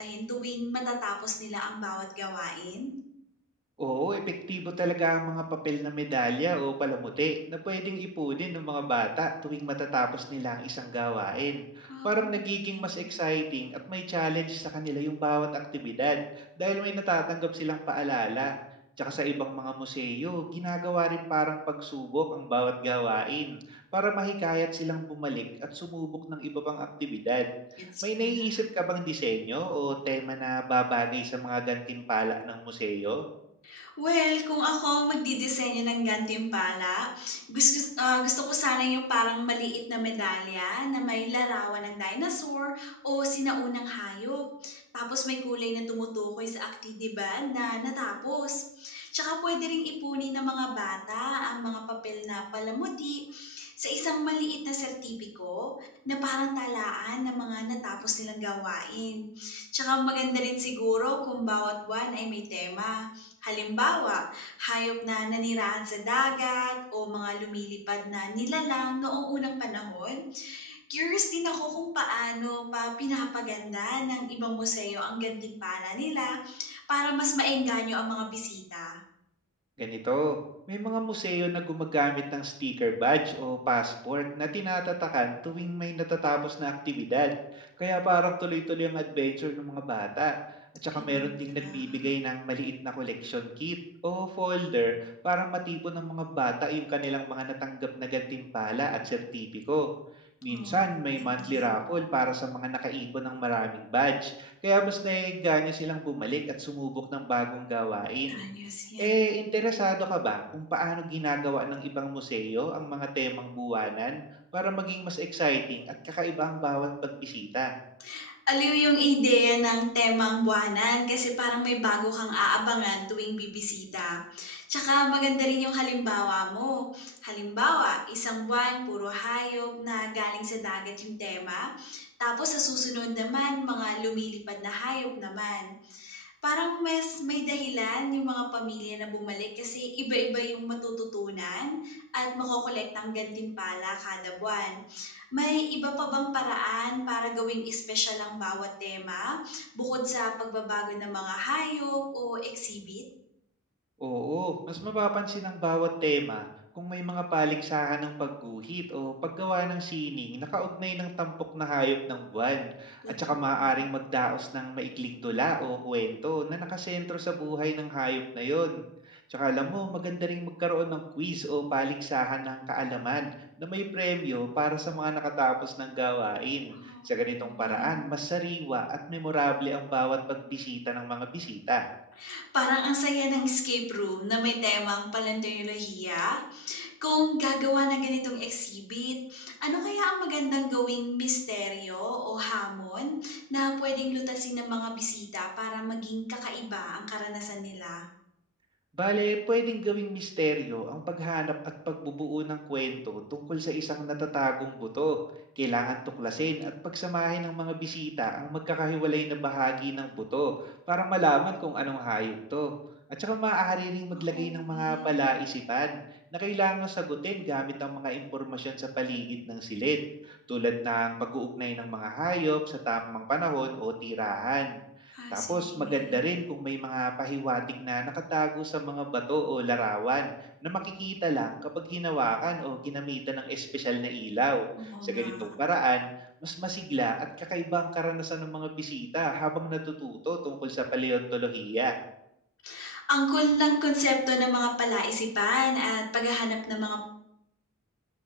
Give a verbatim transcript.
tuwing matatapos nila ang bawat gawain? Oo, epektibo talaga ang mga papel na medalya o palamuti na pwedeng ipunin ng mga bata tuwing matatapos nila ang isang gawain. Parang Ah, nagiging mas exciting at may challenge sa kanila yung bawat aktibidad dahil may natatanggap silang paalala. Tsaka sa ibang mga museo, ginagawa rin parang pagsubok ang bawat gawain para mahikayat silang bumalik at sumubok ng iba pang aktibidad. gets May ko na. naiisip ka bang disenyo o tema na babagay sa mga gantimpala ng museo? Well, kung ako ang magdidisenyo ng gantimpala, gusto ah, gusto ko sana yung parang maliit na medalya na may larawan ng dinosaur o sinaunang hayop. Tapos may kulay na tumutukoy sa aktibidad na natapos. Tsaka puwede ring ipunin ng mga bata ang mga papel na palamuti sa isang maliit na sertipiko na parang talaan ng mga natapos nilang gawain. Tsaka maganda rin siguro kung bawat buwan ay may tema. Halimbawa, hayop na nanirahan sa dagat o mga lumilipad na nilalang noong unang panahon. Curious din ako kung paano pa pinapaganda ng ibang museo ang gantimpala nila para mas maengganyo ang mga bisita. Ganito, may mga museo na gumagamit ng sticker badge o passport na tinatatakan tuwing may natatapos na aktibidad. Kaya parang tuloy-tuloy ang adventure ng mga bata. At saka Gano'n meron ding pala. nagbibigay ng maliit na collection kit o folder para matipon ng mga bata yung kanilang mga natanggap na gantimpala at sertipiko. Oh, Minsan, may monthly puwede. raffle para sa mga nakaipon ng maraming badge. Kaya mas naiganyo silang bumalik at sumubok ng bagong gawain. Ayos 'yan. Eh, interesado ka ba kung paano ginagawa ng ibang museo ang mga temang buwanan para maging mas exciting at kakaiba ang bawat pagbisita? Aliw yung ideya ng temang buwanan kasi parang may bago kang aabangan tuwing bibisita. Tsaka maganda rin yung halimbawa mo. Halimbawa, isang buwan puro hayop na galing sa dagat yung tema, tapos sa susunod naman mga lumilipad na hayop naman. Parang mas may dahilan yung mga pamilya na bumalik kasi iba-iba yung matututunan at makokolektang gantimpala kada buwan. May iba pa bang paraan para gawing espesyal ang bawat tema bukod sa pagbabago ng mga hayop o exhibit? Oo, mas mapapansin ang bawat tema kung may mga paligsahan ng pagguhit o paggawa ng sining na kaugnay ng tampok na hayop ng buwan at saka Totoo. maaaring magdaos ng maikling dula o kwento na nakasentro sa buhay ng hayop na yon. Tsaka alam mo, maganda ring magkaroon ng quiz o paligsahan ng kaalaman na may premyo para sa mga nakatapos ng gawain. Ah, Sa ganitong okey. paraan, mas sariwa at memorable ang bawat pagbisita ng mga bisita. Parang ang saya ng escape room na may temang panandolohia. Kung gagawa ng ganitong exhibit, ano kaya ang magandang gawing misteryo o hamon na pwedeng lutasin ng mga bisita para maging kakaiba ang karanasan nila? Bale, puwedeng gawing misteryo ang paghanap at pagbubuo ng kwento tungkol sa isang natatagong buto. Kailangan tuklasin at pagsamahin ng mga bisita ang magkakahiwalay na bahagi ng buto para malaman kung anong hayop 'to. At saka maaari ring Ah, maglagay ng mga okey. palaisipan na kailangang sagutin gamit ang mga impormasyon sa paligid ng silid, tulad ng pag-uugnay ng mga hayop sa tamang panahon o tirahan. Ah, Tapos maganda sige. rin kung may mga pahiwatig na nakatago sa mga bato o larawan na makikita lang kapag hinawakan o ginamitan ng espesyal na ilaw. Oo Sa nga. ganitong paraan, mas masigla at kakaiba ang karanasan ng mga bisita habang natututo tungkol sa paleontolohiya. Ang cool ng konsepto ng mga palaisipan at paghahanap ng mga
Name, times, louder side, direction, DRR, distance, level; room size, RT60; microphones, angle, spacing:
voice 1, 0.0-2.9 11.9-12.3 12.7-13.1 27.9-28.5 33.6-55.7 56.0-79.0 91.0-91.3 91.6-92.1 100.5-100.8 101.2-101.7 108.3-109.2 118.0-153.0 163.0-163.1 176.7-177.1 177.4-178.0 182.2-198.1 214.1-215.2 225.1-226.1 234.8-235.5 242.6-247.1, left 2 dB, 85° left, 1 dB, 2.3 m, -30 dB
voice 2, 3.8-4.2 4.5-18.6 19.0-25.4 25.7-27.5 27.7-33.2 79.8-80.4 80.7-90.4 90.8-93.7 94.0-99.9 100.4-108.5 109.0-114.2 114.5-117.7 154.0-156.5 156.7-173.3 173.6-181.9 199.0-201.5 201.9-205.2 205.6-212.7 213.2-216.0 216.3-242.0, right 2 dB, 20° right, 4 dB, 1.3 m, -30 dB
8.9 x 7.7 x 6.8 m, 0.76 s
head